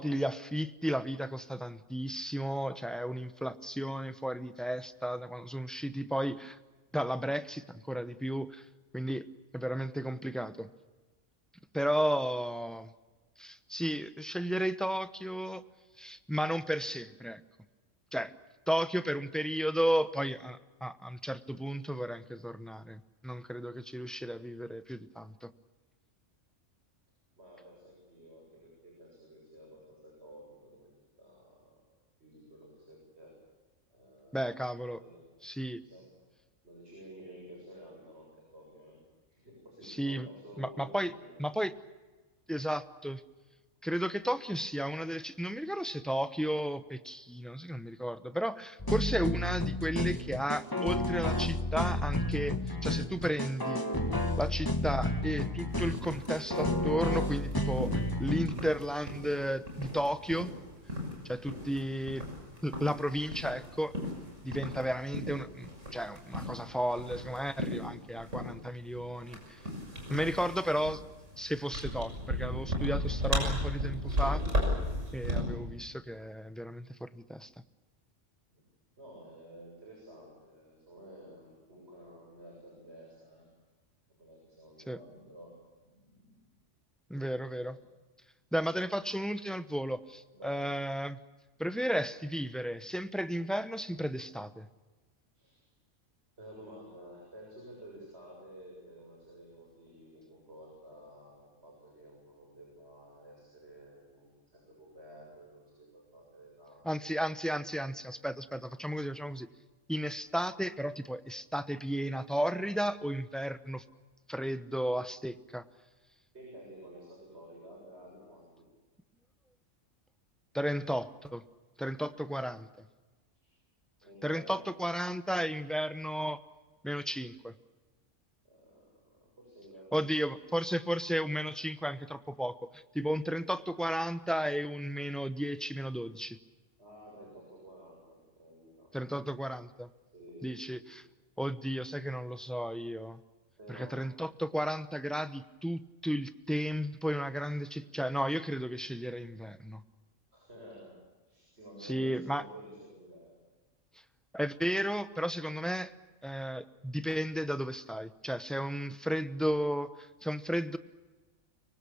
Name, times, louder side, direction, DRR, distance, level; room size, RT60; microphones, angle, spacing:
voice 1, 0.0-6.6 6.9-8.7 8.9-9.3 9.5-10.7 11.7-12.9 13.4-15.6 16.0-17.4 18.1-18.3 18.7-25.5 34.3-35.0 35.4-35.8 39.8-40.3 40.6-41.1 41.4-41.7 42.5-43.2 43.8-52.6 52.8-53.8 54.4-60.5 61.3-62.3 62.6-63.9 64.4-69.6 70.1-71.0 71.4-74.4 75.1-77.5 84.9-85.0 87.1-87.8 88.5-91.2 91.6-94.7 106.8-109.5 109.9-113.8 114.3-115.6 120.5-121.4 121.8-122.7 124.2-126.4 126.8-127.5 129.9-136.4 138.9-139.9 140.4-141.0 141.4-143.2 143.7-149.8 151.8-152.4 154.3-155.9 156.2-160.8, equal, ahead, 11 dB, 0.8 m, -34 dB
voice 2, 27.4-30.9 31.2-31.9 32.2-33.3 33.9-35.2 35.8-36.0 36.6-39.0 39.3-41.4 61.1-61.4 78.5-78.6 79.0-83.5 84.2-86.5 87.6-87.8 90.3-90.6 95.3-95.7 96.4-108.2 108.7-108.8 116.3-118.7 123.4-123.5 124.0-124.6 128.5-130.7 136.8-138.9 140.1-141.0 143.6-144.0 150.3-151.0 151.3-153.3, right 1 dB, 60° right, -2 dB, 7.7 m, -52 dB
sound 1, 48.8-58.5, left 1 dB, 15° left, 1.8 m, -31 dB
sound 2, 55.7-75.4, equal, 85° right, 6.7 m, -36 dB
24.5 x 24.5 x 7.2 m, 1.2 s
omnidirectional pair, 1.3 m